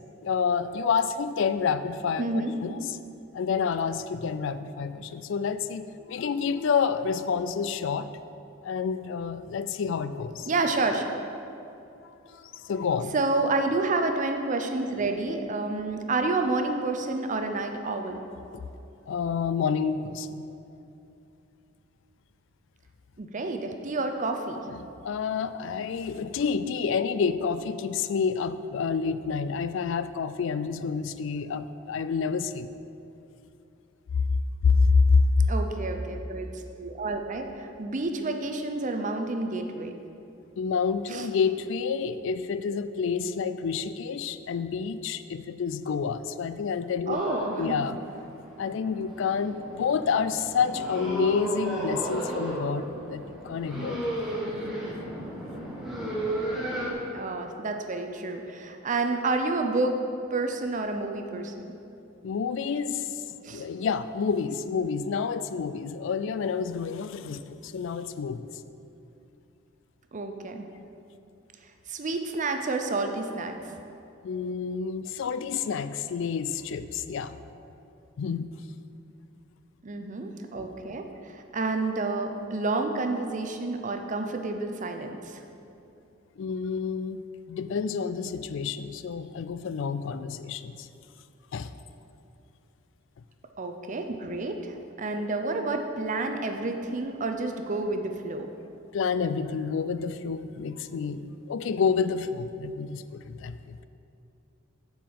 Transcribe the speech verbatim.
Uh, you ask me ten rapid fire Mm-hmm. questions, and then I'll ask you ten rapid fire questions. So let's see. We can keep the responses short, and uh, let's see how it goes. Yeah, sure, sure. So go on. So I do have a twenty questions ready. Um, are you a morning person or a night owl? Uh, morning person. Great. Tea or coffee? Uh, I tea tea any day. Coffee keeps me up uh, late night. If I have coffee, I'm just going to stay up. I will never sleep. Okay, okay, great. All right. Beach vacations or mountain gateway? Mountain gateway if it is a place like Rishikesh, and beach if it is Goa. So I think I'll tell you, yeah. Oh, I think you can't. Both are such amazing blessings from God that you can't ignore them. uh, that's very true. And are you a book person or a movie person? Movies, yeah, movies, movies. Now it's movies. Earlier when I was growing up, it was books. So now it's movies. Okay. Sweet snacks or salty snacks? Mm, salty snacks, Lay's chips, yeah. Mm-hmm. Okay. And uh, long conversation or comfortable silence? Mm, depends on the situation. So I'll go for long conversations. Okay, great. And uh, what about plan everything or just go with the flow? Plan everything, go with the flow makes me okay, go with the flow. Let me just put it that way.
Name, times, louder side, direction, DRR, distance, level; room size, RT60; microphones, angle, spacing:
voice 1, 0.2-3.0 3.3-8.1 8.6-10.5 12.3-13.1 19.1-20.4 24.7-32.7 34.6-35.5 40.6-47.2 47.6-48.0 48.6-54.0 62.2-68.5 74.2-77.4 78.2-78.5 86.4-87.2 87.5-90.9 91.5-91.7 98.9-103.9, left 5 dB, 65° left, 13 dB, 0.3 m, -28 dB
voice 2, 2.2-2.5 10.5-11.2 13.1-18.2 23.2-24.6 35.5-39.9 41.1-41.3 47.1-47.8 57.1-60.0 60.3-61.5 63.4-63.6 70.1-70.7 71.9-73.6 79.8-85.4 93.6-98.5, right 3 dB, 40° right, 5 dB, 0.6 m, -29 dB
sound 1, 47.1-56.9, right 1 dB, ahead, 1.3 m, -34 dB
7.3 x 4.8 x 7.1 m, 2.8 s
head